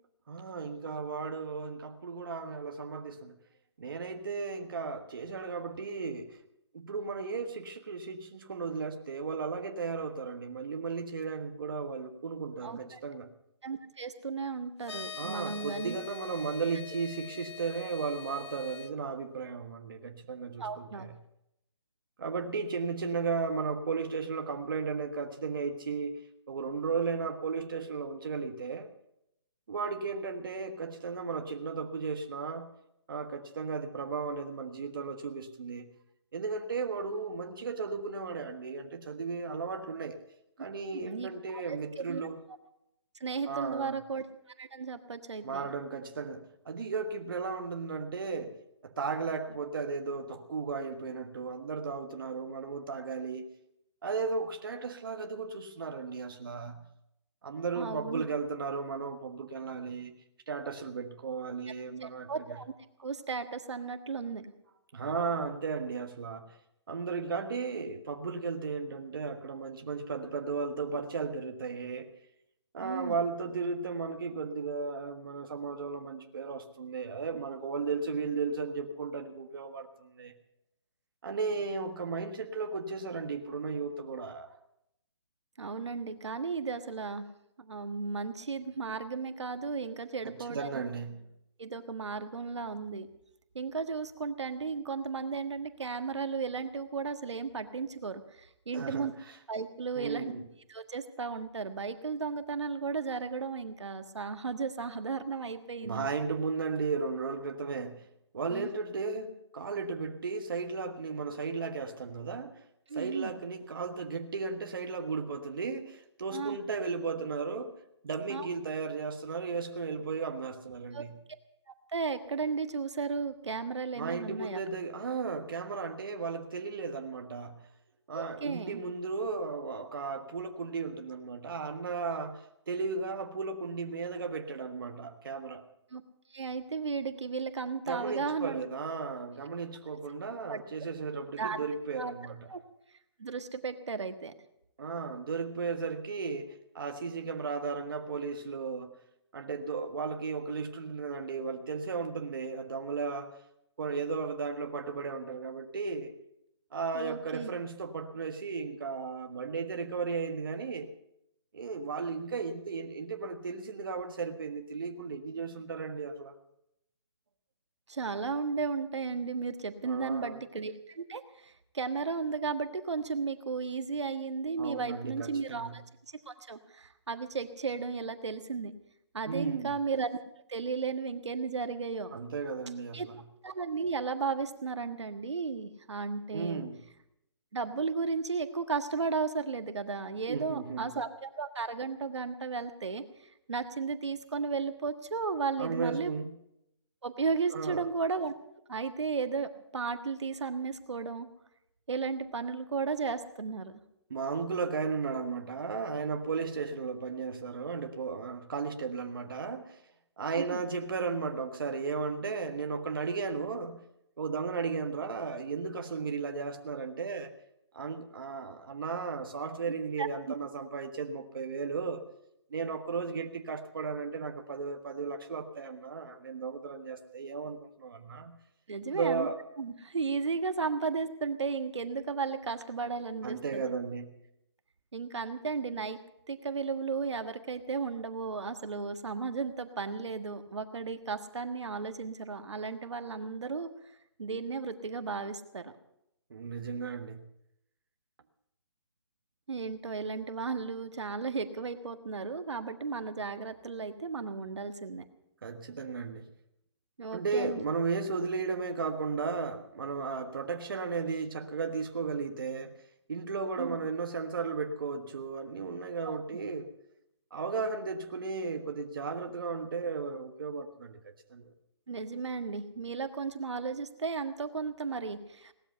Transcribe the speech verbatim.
ఆ! ఇంకా వాడు ఇంకప్పుడు గూడా ఆమె అలా సమర్థిస్తుంది. నేనైతే ఇంకా చేశాడు గాబట్టి, ఇప్పుడు మనం ఏ శిక్షకు శిక్షించకుండా వదిలేస్తే వాళ్ళు అలాగే తయారవుతారండి. మళ్ళీ మళ్ళీ చేయడానికి గూడా వాళ్ళు పూనుకుంటారు అవునండి. ఖచ్చితంగా. ఖచ్చితంగా చేస్తూనే ఉంటారు. ఆ! మనం గాని కొద్దిగన్నా మనం మందలిచ్చి, శిక్షిస్తేనే వాళ్ళు మారతారనేది నా అభిప్రాయం అండి ఖచ్చితంగా చూసుకుంటే. అవునవును. కాబట్టి చిన్న చిన్నగా మనం పోలీస్ స్టేషన్‌లో కంప్లెయింట్ అనేది ఖచ్చితంగా ఇచ్చి, ఒక రెండు రోజులైనా పోలీస్ స్టేషన్‌లో ఉంచగలిగితే, వాడికేంటంటే ఖచ్చితంగా మనం చిన్న తప్పు చేసినా ఆహ్, ఖచ్చితంగా అది ప్రభావం అనేది మన జీవితంలో చూపిస్తుంది. ఎందుకంటే వాడు మంచిగా చదువుకునేవాడే అండి. అంటే చదివే అలవాట్లున్నాయి. కానీ హ్మ్. ఈ ఏంటంటే మిత్రులు కాలేజ్‌కెళ్ళినంక స్నేహితుల ద్వారా ఆ! కూడా మారాడని చెప్పొచ్చయితే. మారడం ఖచ్చితంగా. అది గాక ఇప్పుడెలా ఉంటుందంటే, తాగలేకపోతే అదేదో తక్కువగా అయిపోయినట్టు, అందరూ తాగుతున్నారు, మనము తాగాలి. అదేదో ఒక స్టేటస్‌లాగా అది కూడా చూస్తున్నారండి అసలా. అందరూ అవును. పబ్బులకెళ్తున్నారు, మనం పబ్బుకెళ్ళాలి, స్టేటస్‌లు పెట్టుకోవాలి, ఎంత మనం చెడిపోతే ఎక్కడికి అంత ఎక్కువ స్టేటస్ అన్నట్లుంది. ఆ! అంతే అండి అసల. అందరూ ఇంకా అంటే పబ్బులకెళ్తే ఏంటంటే, అక్కడ మంచి మంచి పెద్ద పెద్ద వాళ్ళతో పరిచయాలు పెరుగుతాయి. ఆహ్, హ్మ్. వాళ్ళతో తిరిగితే మనకి కొద్దిగా మన సమాజంలో మంచి పేరొస్తుంది. అదే మనకు వాళ్ళు తెలుసు, వీళ్ళు తెలుసు అని చెప్పుకోవడానికి ఉపయోగపడుతుంది. అనే ఒక మైండ్ సెట్‌లోకొచ్చేసారండి ఇప్పుడున్న యూత్ గూడా. అవునండి. కానీ ఇది అసల ఆహ్, మంచి మార్గమే కాదు. ఇంకా ఖచ్చితంగా చెడిపోవడానికి అండి. ఇదొక మార్గంలా ఉంది. ఇంకా చూసుకుంటే అండి ఇంకొంతమందేంటంటే కెమెరాలు ఇలాంటివి కూడా అసలేం పట్టించుకోరు. ఇంటి ముందు బైకులు హ్మ్. ఇలాంటివి దోచేస్తా ఉంటారు. బైకుల దొంగతనాలు కూడా జరగడం ఇంకా సహజ సాధారణం మా అయిపోయింది. ఇంటి ముందండి రెండు రోజుల క్రితమే. హ్మ్. వాళ్ళేంటంటే కాలిటు పెట్టి సైడ్ లాక్‌ని మనం సైడ్ లాకేస్తాం గదా! హ్మ్. సైడ్ హ్మ్. లాక్‌ని కాలుతో గట్టిగా అంటే సైడ్ లాక్ ఊడిపోతుంది. ఆ! తోసుకుంటా వెళ్ళిపోతున్నారు. డమ్మీ కీలు అవును. తయారు జేస్తున్నారు. యేసుకొని వెళ్ళిపోయి అమ్మేస్తున్నారండి. ఓకే. ఇదంతా ఎక్కడండి చూసారు? మా ఇంటి కెమెరాలేమైనున్నాయా? ముందే దగ్ ఆ! కెమెరా అంటే వాళ్ళకి తెలియలేదనమాట. ఆహ్, ఓకే. ఇంటి ముందు ఒక పూల కుండీ ఉంటుందనమాట. ఆ అన్న తెలివిగా ఆ పూల కుండీ మీదగా పెట్టాడనమాట కెమెరా. ఓకే. అయితే వీడికి వీళ్ళకంత అవగాహన గమనించుకోలేదు. ఆ! ఉండదు. గమనించుకోకుండా దృష్టి పడలేదు. చేసేసేటప్పటికి దాని మీద దొరికిపోయారనమాట. మాత్రమే దృష్టి పెట్టారైతే. ఆ! దొరికిపోయేసరికి ఆ సీసీ కెమెరా ఆధారంగా పోలీసులు అంటే దొ వాళ్ళకి ఒక లిస్ట్ ఉంటుంది గదండీ! వాళ్ళకి తెలిసే ఉంటుంది. ఆ దొంగల కొ ఏదో ఒక దాంట్లో పట్టుబడే ఉంటారు గాబట్టి, ఆ యొక్క ఓకే. రిఫరెన్స్‌తో పట్టుకునేసి ఇంకా బండయితే రికవరీ అయింది గానీ, ఈ వాళ్ళు ఇంకా ఎంత ఎన్ అంటే మనకు తెలిసింది కాబట్టి సరిపోయింది. తెలియకుండా ఎన్ని జేసుంటారండి అసల. చాలా ఉండే ఉంటాయండి. మీరు చెప్పిన దాన్ని బట్టి ఆ! ఇక్కడేంటంటే కెమెరా ఉంది కాబట్టి కొంచెం మీకు ఈజీ అయ్యింది. మీ వైపు అవునండి. నుంచి మీరు ఖచ్చితంగా. ఆలోచించి కొంచెం అవి చెక్ చేయడం ఇలా తెలిసింది. అదే హ్మ్. ఇంకా మీరన్నట్లు తెలియలేనివి ఇంకెన్ని జరిగాయో. అంతే గదండీ ఈ అసల. దొంగతనాన్ని ఎలా భావిస్తున్నారంటే అండి, అంటే హ్మ్. డబ్బుల గురించి ఎక్కువ కష్టపడవసరం లేదు కదా! ఏదో ఆ హుహుహు. సమయంలో ఒక అరగంటో, గంట వెళ్తే నచ్చింది తీసుకొని వెళ్ళిపోవచ్చు. వాళ్ళిది మళ్ళీ అమ్మేసుకుని ఆ! ఉపయోగించడం కూడా ఉండదు. అయితే ఏదో పార్టులు తీసి అమ్మేసుకోవడం, ఇలాంటి పనులు కూడా చేస్తున్నారు. మా అంకుల్ ఒకాయనున్నాడనమాట. ఆయన పోలీస్ స్టేషన్‌లో పనిజేస్తారు. అంటే పో ఆహ్, కానిస్టేబుల్ అనమాట. ఆయన హ్మ్. చెప్పారనమాట ఒకసారి. ఏమంటే నేనొకడినడిగాను. ఒక దొంగనడిగానురా ఎందుకసలు మీరిలా జేస్తన్నారంటే, అంక్ ఆహ్, "అన్నా సాఫ్ట్‌వేర్ ఇంజినీర్ ఎంతన్నా సంపాదిచ్చేది ముప్పై వేలు నేను ఒక్కరోజు గట్టిగా కష్టపడానంటే నాకు పది పది లక్షలు ఒత్తాయన్నా. నేను దొంగతనం జేస్తే ఏమనుకుంటున్నావన్నా?" నిజమే. సో అంత ఈజీగా సంపాదిస్తుంటే ఇంకెందుకు వాళ్ళు అంతే కష్టపడాలనిపిస్తది. గదండీ. ఇంక అంతే అండి. నైతిక విలువలు ఎవరికైతే ఉండవో, అసలు సమాజంతో పని లేదు, ఒకడి కష్టాన్ని ఆలోచించరో, అలాంటి వాళ్ళందరూ దీన్నే వృత్తిగా భావిస్తారు. హ్మ్. నిజంగా అండి. ఏంటో ఇలాంటి వాళ్ళు చాలా ఎక్కువైపోతున్నారు. కాబట్టి మన జాగ్రత్తల్లో అయితే మనం ఉండాల్సిందే. ఖచ్చితంగా అండి. అంటే ఓకే అండి. మనం ఏసి వదిలేయడమే కాకుండా, మనం ఆ ప్రొటెక్షన్ అనేది చక్కగా తీసుకోగలిగితే, ఇంట్లో గూడా హ్మ్. మనం ఎన్నో సెన్సార్లు పెట్టుకోవచ్చు. అన్నీ ఉన్నాయి గాబట్టి, అవును. అవగాహన తెచ్చుకొని కొద్దిగా జాగ్రత్తగా ఉంటే ఉపయోగపడుతుందండి ఖచ్చితంగా. నిజమే అండి. మీలా కొంచెం ఆలోచిస్తే ఎంతో కొంత మరి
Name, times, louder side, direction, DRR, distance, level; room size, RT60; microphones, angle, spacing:
voice 1, 0.3-3.4 3.8-6.4 6.7-13.3 15.2-21.2 22.2-26.2 26.5-28.9 29.7-32.7 33.1-35.9 36.3-40.2 40.6-42.4 43.5-44.0 45.4-48.5 48.8-53.5 54.0-56.9 57.4-60.2 60.5-62.6 64.9-66.5 66.9-72.1 72.7-80.3 81.2-84.5 90.2-91.3 98.7-99.1 99.9-100.5 105.8-108.0 108.3-112.6 112.9-117.7 118.0-121.2 123.9-127.7 128.1-135.6 137.9-142.5 144.8-149.0 149.3-153.4 153.8-156.2 156.7-160.9 161.5-166.3 169.8-170.4 174.6-175.8 179.2-179.8 182.1-183.2 186.3-186.8 190.3-191.0 195.6-196.4 197.5-197.9 204.1-209.8 210.2-213.8 214.2-217.3 217.7-222.0 222.5-228.4 228.9-229.4 233.2-234.2 246.3-247.3 255.4-256.3 257.1-262.7 263.1-266.7 267.3-271.5, right 5 dB, 50° right, 5 dB, 1.5 m, -35 dB
voice 2, 12.6-13.0 13.6-16.0 20.6-21.1 40.9-41.8 42.1-42.2 43.2-44.2 44.6-45.6 57.7-58.2 62.0-62.6 63.0-64.5 72.8-73.1 85.6-87.2 87.6-90.7 91.6-93.1 93.5-99.1 99.5-100.3 100.7-106.1 108.5-108.7 112.9-113.3 116.3-116.6 118.3-118.5 120.9-121.0 121.9-124.6 128.1-128.8 135.9-136.0 136.3-138.6 140.5-140.6 141.4-141.6 142.0-142.1 142.5-142.6 143.2-144.3 156.9-157.5 167.9-175.8 176.3-178.7 179.1-180.1 180.5-182.1 182.9-183.1 183.4-186.6 187.5-196.1 197.0-198.3 198.7-201.3 201.9-203.8 210.3-210.6 220.0-220.3 228.7-229.3 229.6-233.6 234.9-236.0 236.3-243.7 244.2-245.7 249.5-255.0 257.0-257.6 263.6-263.8 266.0-266.2 271.9-275.5, right 5 dB, 75° right, 8 dB, 1.6 m, -34 dB
sound 1, 14.8-18.9, left 6 dB, 70° left, 0.7 m, -44 dB
18.5 x 13.5 x 5.7 m, 0.79 s
hypercardioid pair, 170°, 15 cm